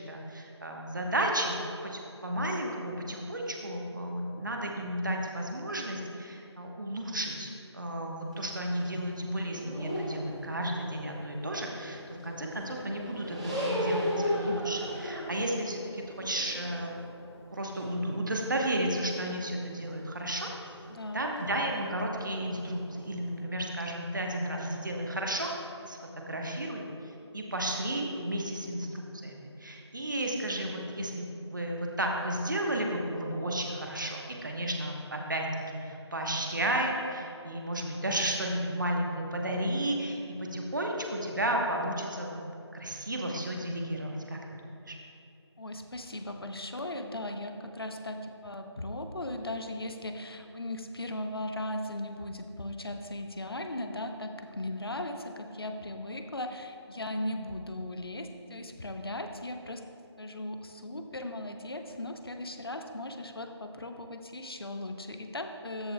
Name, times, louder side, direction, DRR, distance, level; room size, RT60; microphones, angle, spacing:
voice 1, 0.1-16.9 17.5-20.5 21.1-25.5 25.9-42.4 42.7-45.0, right 1 dB, 45° right, 1 dB, 1.1 m, -33 dB
sound 1, 8.2-23.4, equal, 15° right, 1.2 m, -39 dB
voice 2, 20.9-21.2 45.6-59.8 60.2-65.9, left 1 dB, 55° left, 6 dB, 0.8 m, -37 dB
13.5 x 8.4 x 2.3 m, 2.7 s
figure-of-eight pair, 165°, 15 cm